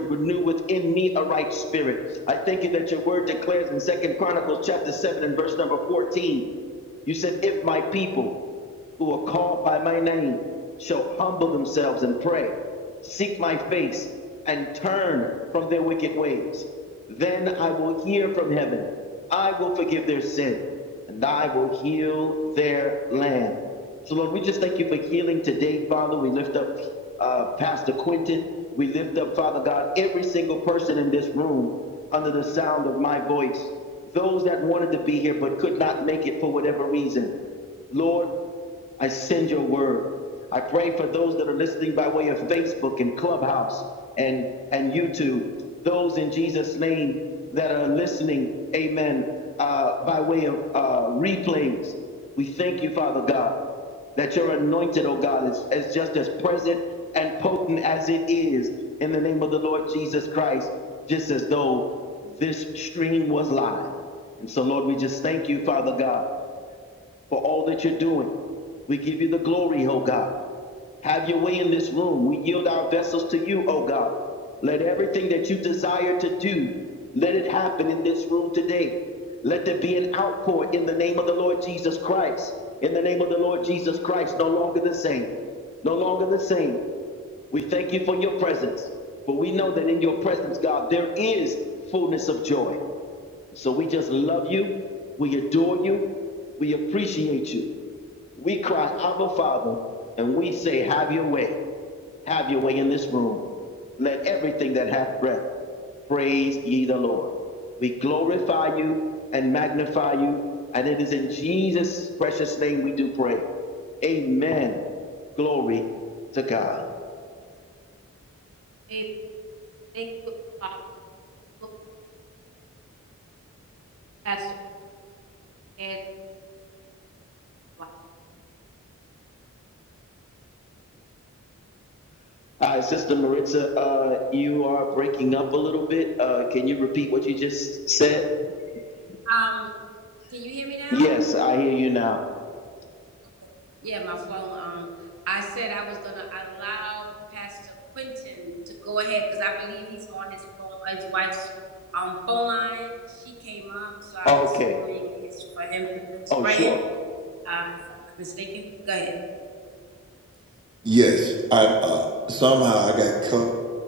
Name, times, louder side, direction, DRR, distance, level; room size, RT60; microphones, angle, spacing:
voice 1, 0.0-6.4 7.1-8.3 9.0-10.4 10.8-12.5 13.0-14.1 14.5-15.3 15.5-16.6 17.1-18.9 19.3-20.6 21.1-23.5 24.1-26.9 27.2-28.5 28.7-31.7 32.1-33.7 34.1-37.3 37.9-38.3 39.0-40.0 40.5-43.8 44.2-44.4 44.7-45.4 45.8-47.2 47.5-49.2 49.6-51.9 52.4-53.5 54.2-56.8 57.1-58.7 59.0-60.7 61.1-61.8 62.2-63.9 64.4-66.2 67.3-68.3 68.9-70.3 71.0-74.1 74.6-76.7 77.1-78.9 79.4-82.5 82.8-85.4 85.8-86.8 87.5-88.9 89.3-91.6 91.9-92.8 93.5-94.7 95.2-96.0 96.6-97.6 98.4-99.8 100.2-101.5 102.3-103.4 104.0-105.4 106.1-107.3 107.8-109.0 109.3-110.4 110.7-113.4 114.0-114.8 115.4-115.8 116.3-116.8 132.6-138.2 140.9-142.2 154.2-154.8 156.3-156.8, left 2 dB, 30° left, 7 dB, 0.5 m, -23 dB
voice 2, 139.3-139.7 140.3-141.0 143.8-144.9 145.3-147.1 147.3-147.6 147.9-151.5 151.9-154.3 154.7-156.7 157.4-159.1, right 2 dB, 70° right, 3 dB, 1.1 m, -30 dB
voice 3, 160.8-163.5, right 1 dB, 20° right, 3 dB, 0.5 m, -20 dB
12.0 x 5.7 x 3.8 m, 2.1 s
head